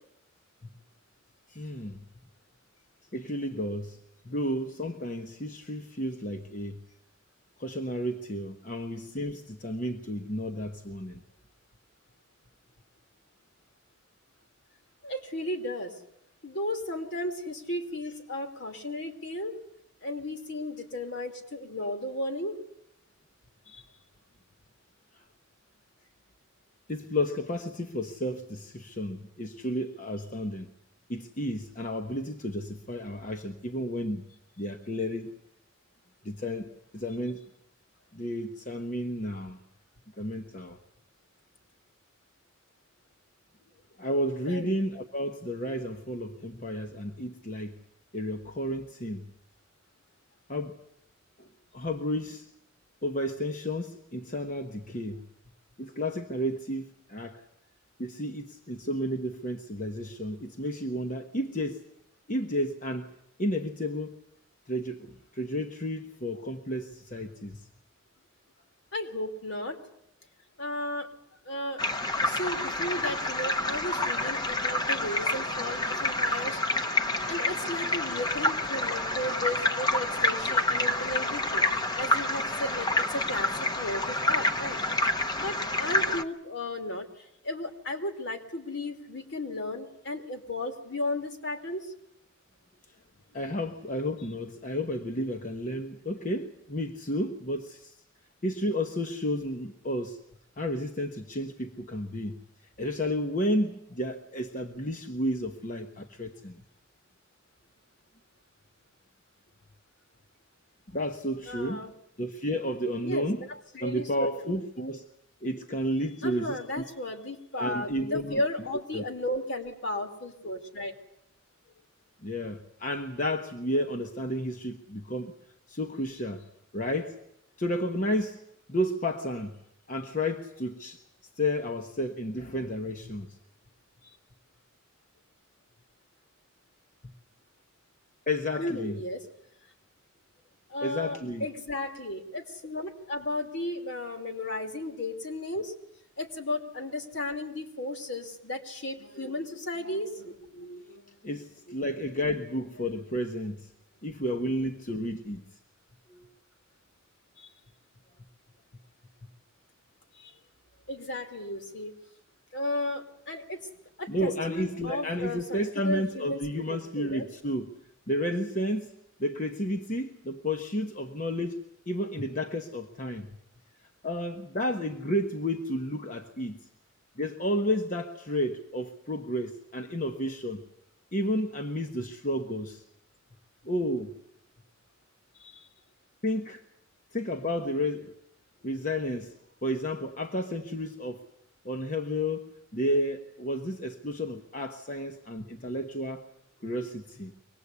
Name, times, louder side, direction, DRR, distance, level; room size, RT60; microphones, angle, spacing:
voice 1, 1.5-2.0 3.1-4.0 4.2-6.8 7.6-11.2 26.9-30.7 31.1-34.2 34.6-35.4 36.2-37.4 38.1-39.6 40.2-40.8 44.0-47.8 48.1-49.3 50.5-50.8 51.4-52.5 53.0-55.2 55.8-57.4 58.0-61.8 62.3-63.1 63.4-64.2 64.7-67.7 93.3-98.0 98.4-100.2 100.6-102.4 102.8-106.6 110.9-111.8 112.2-113.5 113.8-115.1 115.4-116.8 117.6-118.4 118.9-119.0 122.2-125.3 125.7-126.4 126.7-127.2 127.6-128.4 128.7-129.5 129.9-131.0 131.4-133.4 138.3-139.0 140.8-141.4 151.2-153.7 154.0-155.4 156.1-156.3 164.1-167.7 168.1-168.9 169.2-173.3 174.0-176.7 177.2-180.7 181.1-182.8 183.6-184.1 186.2-186.6 187.1-188.1 188.6-189.3 189.6-191.2 191.6-196.3 196.6-197.3, equal, 40° left, 5 dB, 1.2 m, -32 dB
voice 2, 15.0-15.9 16.4-19.6 20.0-22.6 23.7-23.8 44.5-44.7 68.9-69.8 70.6-71.1 71.4-71.8 72.2-76.6 77.3-81.6 81.9-84.8 85.4-91.9 111.5-111.9 113.0-113.3 113.7-114.6 116.2-120.9 138.6-139.2 140.7-145.7 146.2-151.2 151.7-151.8 157.4-157.5 160.1-160.3 160.9-161.9 162.5-163.6 164.0-167.3 185.4-185.6, left 1 dB, 65° left, 5 dB, 2.8 m, -34 dB
sound 1, 71.8-86.2, left 2 dB, 20° left, 1.0 m, -28 dB
24.0 x 19.5 x 8.3 m, 0.78 s
head